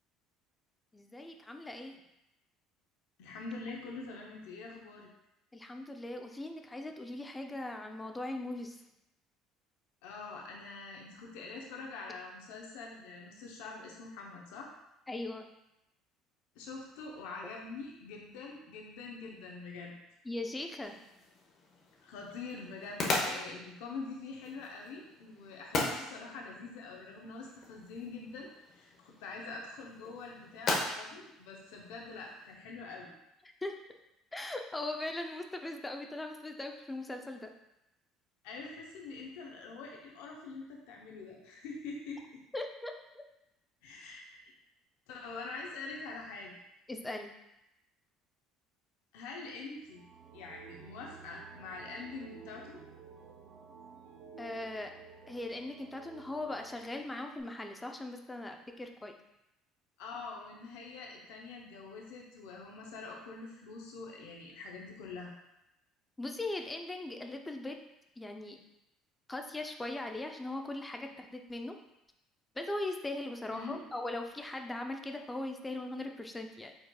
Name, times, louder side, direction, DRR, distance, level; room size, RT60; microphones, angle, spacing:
voice 1, 0.9-2.0 5.5-8.8 15.1-15.5 17.4-17.5 20.2-21.0 33.6-33.8 34.3-37.5 42.5-43.2 46.9-47.3 54.4-54.9 55.3-59.1 66.2-67.8 68.2-68.7 69.3-71.8 72.6-76.7, left 2 dB, 15° left, 4 dB, 0.4 m, -39 dB
voice 2, 3.2-5.1 10.0-14.7 16.5-19.9 22.0-33.1 38.4-42.4 43.8-44.4 45.1-46.6 49.1-50.0 50.3-52.8 60.0-65.3 73.5-73.9, left 4 dB, 85° left, -1 dB, 0.7 m, -45 dB
sound 1, 20.8-32.5, left 2 dB, 55° left, 0.9 m, -39 dB
sound 2, 49.9-57.4, right 6 dB, 60° right, 0.7 m, -53 dB
4.8 x 4.0 x 2.3 m, 0.87 s
supercardioid pair, 95°, 0 cm